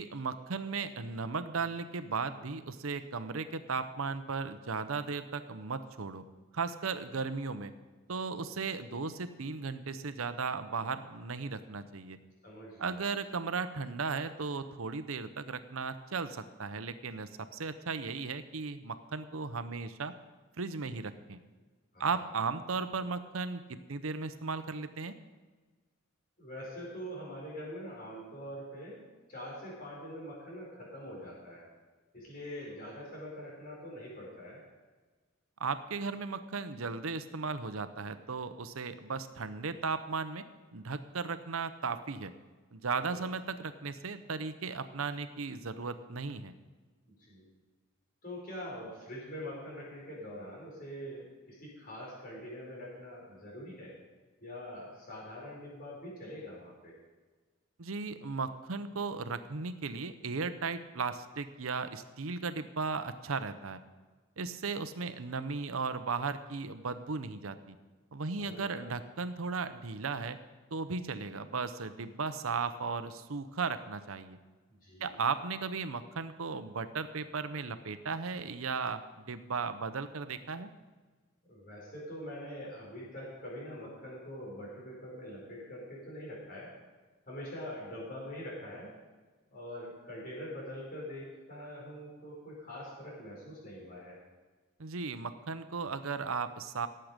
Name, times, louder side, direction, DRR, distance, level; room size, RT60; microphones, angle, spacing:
voice 1, 0.0-6.2 6.5-7.7 8.1-12.2 12.8-20.1 20.6-21.4 22.0-25.1 35.6-40.4 40.7-42.3 42.7-46.5 57.8-63.8 64.4-67.8 68.1-70.4 70.7-74.4 75.0-80.7 94.8-96.9, right 4 dB, 80° right, 11 dB, 0.8 m, -36 dB
voice 2, 12.4-13.0 21.9-22.1 26.4-29.0 29.3-31.7 32.1-34.6 43.1-43.2 47.2-47.5 48.2-53.9 54.4-57.0 68.4-69.0 74.7-75.2 81.5-86.7 87.3-88.9 89.5-94.2, equal, 40° left, -4 dB, 5.0 m, -44 dB
17.5 x 7.8 x 5.1 m, 1.4 s
head